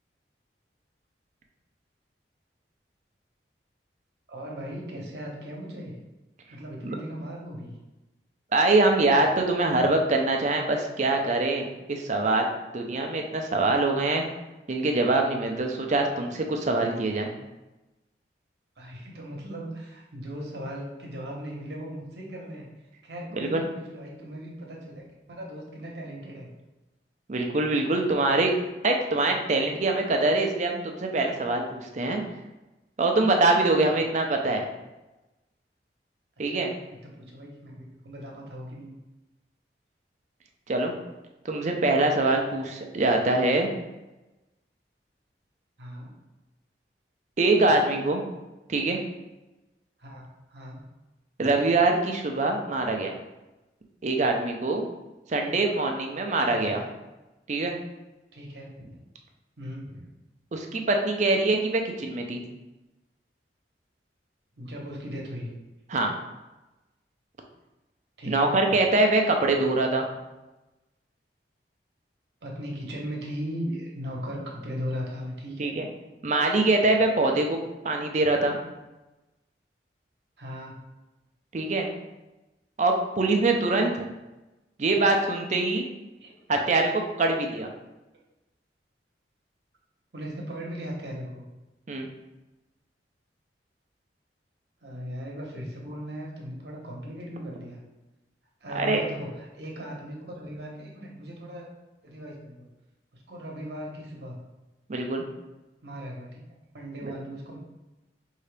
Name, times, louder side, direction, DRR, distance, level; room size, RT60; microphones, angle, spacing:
voice 1, 4.3-6.0 6.5-7.8 18.8-22.7 23.0-25.0 25.3-26.5 33.9-34.1 36.5-36.7 37.0-38.9 45.8-46.1 47.6-48.0 50.0-50.8 55.5-55.6 56.4-56.9 58.3-58.9 59.6-60.1 64.6-65.5 68.2-68.6 72.4-75.8 80.4-80.8 86.2-86.3 90.1-91.5 94.8-97.8 98.6-101.7 102.0-102.7 103.1-104.5 105.8-106.4 106.7-107.6, equal, 65° right, -2 dB, 1.0 m, -38 dB
voice 2, 8.5-12.5 12.7-14.2 14.7-17.3 23.4-23.6 27.3-28.5 28.8-32.2 33.0-34.6 36.4-36.7 40.7-41.0 41.4-43.7 47.4-48.2 48.7-49.0 51.4-53.1 54.0-54.9 55.3-56.8 57.5-57.8 60.5-62.4 65.9-66.1 68.3-70.0 75.6-75.9 76.2-77.6 77.8-78.6 81.5-81.9 82.8-84.1 84.8-85.9 86.5-87.7 91.9-92.1 98.7-99.0 104.9-105.2 107.0-107.1, right 2 dB, 40° right, 3 dB, 0.5 m, -24 dB
4.8 x 2.7 x 3.3 m, 1.0 s
head